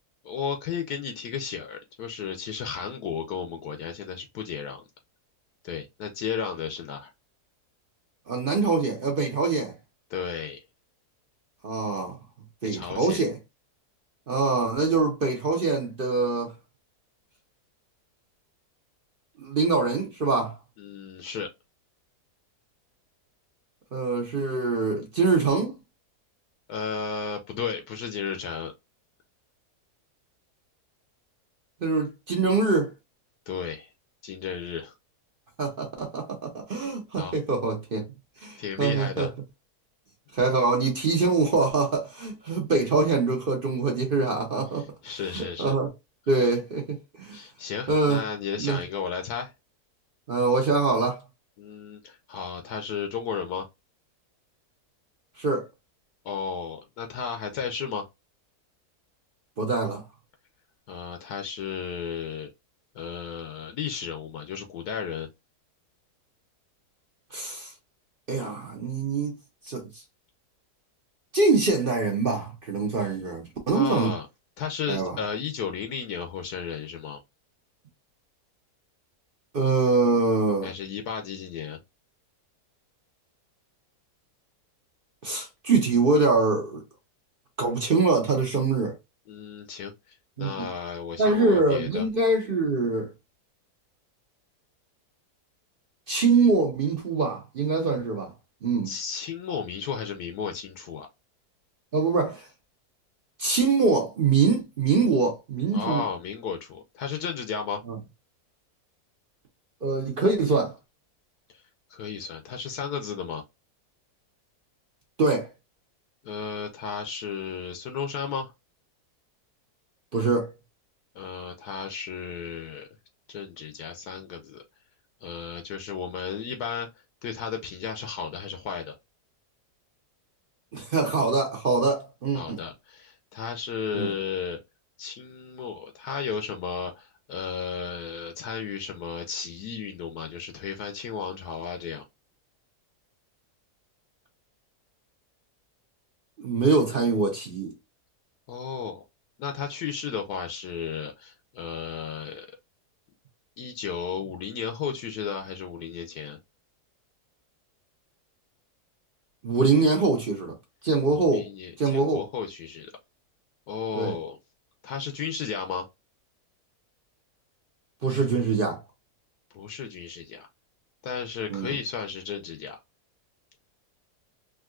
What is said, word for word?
我可以给你提个醒儿，就是其实韩国跟我们国家现在是不接壤的。对，那接壤的是哪儿？啊，南朝鲜，呃，北朝鲜对，啊，北朝鲜。朝鲜啊，那就是北朝鲜的领导人是吧？嗯，是。呃，是金日成。呃，不对，不是金日成。那就是金正日。对，金正日。哎好，呦我天，挺厉害的。还好你提醒我北朝鲜这和中国接壤。是是是。嗯，对。行，那嗯，你也想一那个，我来猜。嗯，我想好了。嗯，好，他是中国人吗？是。哦，那他还在世吗？不在了。呃，他是呃历史人物嘛，就是古代人。哎呀，你你这近现代人吧，只能算是不能算啊。他是呃吧。一九零零年后生人是吗？还呃，是一八几几年？具体我有点儿搞不清了他的生日。嗯，行，嗯，那我想但问问别的。是应该是清末民初吧，应该算是吧。嗯，清末民初还是明末清初啊？啊不不是清末民民国民初。哦，民国初。他是政治家吗？啊，呃，可以算。可以算。他是三个字的吗？对。呃，他是孙中山吗？不是。呃，他是政治家三个字。呃，就是我们一般对他的评价是好的还是坏的？好的好的。嗯好的。他嗯。是清末，他有什么呃参与什么起义运动吗？就是推翻清王朝啊这样。没有参与过起义。哦，那他去世的话是呃一九五零年后去世的，还是五零年前？五零年后去世的，建国五零后，年建国后。建国后去世的。对。哦，他是军事家吗？不是军事家。不是军事家，但是可以嗯，算是政治家。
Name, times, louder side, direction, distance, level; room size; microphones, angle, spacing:
voice 1, 0.2-4.8 5.6-7.1 10.1-10.6 12.6-13.2 20.8-21.5 26.7-28.7 33.5-33.9 34.2-34.9 37.1-37.3 38.6-39.3 44.7-45.8 46.3-46.5 47.3-49.5 51.6-53.7 56.2-58.0 60.9-62.5 62.9-65.3 73.7-74.3 74.6-77.2 80.6-81.8 89.3-92.0 98.8-101.1 105.7-107.8 111.5-111.6 111.9-113.4 116.2-118.5 121.1-122.9 123.3-124.6 125.2-126.9 127.2-128.9 132.3-134.6 135.0-142.0 148.5-149.0 149.4-152.5 153.6-156.4 161.1-162.9 163.7-164.4 164.8-165.9 169.5-170.5 171.0-172.8, left 6 dB, 75° left, 1.1 m, -34 dB
voice 2, 8.3-9.7 11.6-12.2 12.6-13.4 14.3-16.5 19.4-20.5 23.9-25.8 31.8-32.9 35.6-38.0 38.4-39.3 40.3-44.9 45.3-45.9 46.3-47.4 47.9-48.2 48.6-48.8 50.3-51.2 55.4-55.7 59.6-60.0 67.3-67.7 68.3-69.3 69.6-69.8 71.3-74.1 74.9-75.2 79.5-80.7 85.2-86.8 87.6-88.9 90.4-90.7 91.2-93.1 96.1-98.3 98.6-98.9 101.9-102.5 103.4-106.0 107.9-108.0 109.8-110.7 115.2-115.5 120.1-120.5 130.7-132.6 133.9-134.1 146.4-147.7 159.4-160.5 160.8-161.5 161.8-162.2 163.9-164.2 168.0-168.8 171.5-171.8, right 3 dB, 50° right, 0.7 m, -24 dB
3.6 x 2.6 x 2.3 m
omnidirectional pair, 1.7 m